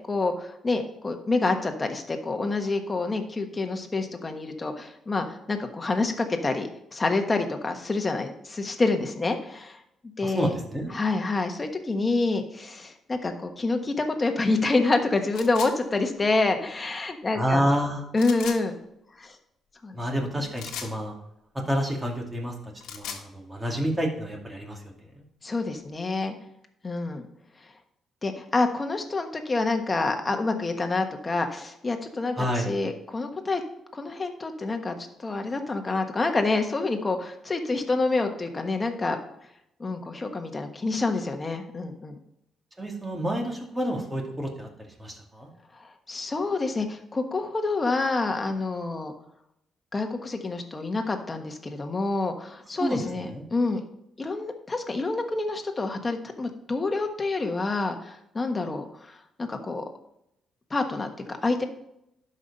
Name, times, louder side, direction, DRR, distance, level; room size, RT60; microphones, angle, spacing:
voice 1, 0.1-9.8 10.2-10.5 10.9-17.7 18.1-18.8 19.2-19.4 19.8-20.0 25.4-26.3 26.8-27.3 28.2-33.6 33.9-39.2 39.8-42.2 46.1-49.1 49.9-53.8 54.2-59.8 60.7-61.6, left 3 dB, 25° left, 5 dB, 1.4 m, -27 dB
voice 2, 10.2-10.9 17.3-18.0 19.9-21.1 21.7-22.5 22.9-25.2 32.4-32.7 42.8-44.7 45.0-45.5 52.8-53.5, equal, 20° right, 0 dB, 2.4 m, -29 dB
sound 1, 15.3-15.7 18.1-18.6 20.6-20.9 22.6-23.2, left 7 dB, 80° left, 1.3 m, -37 dB
12.0 x 5.5 x 4.2 m, 0.80 s
cardioid pair, 90°, 0 cm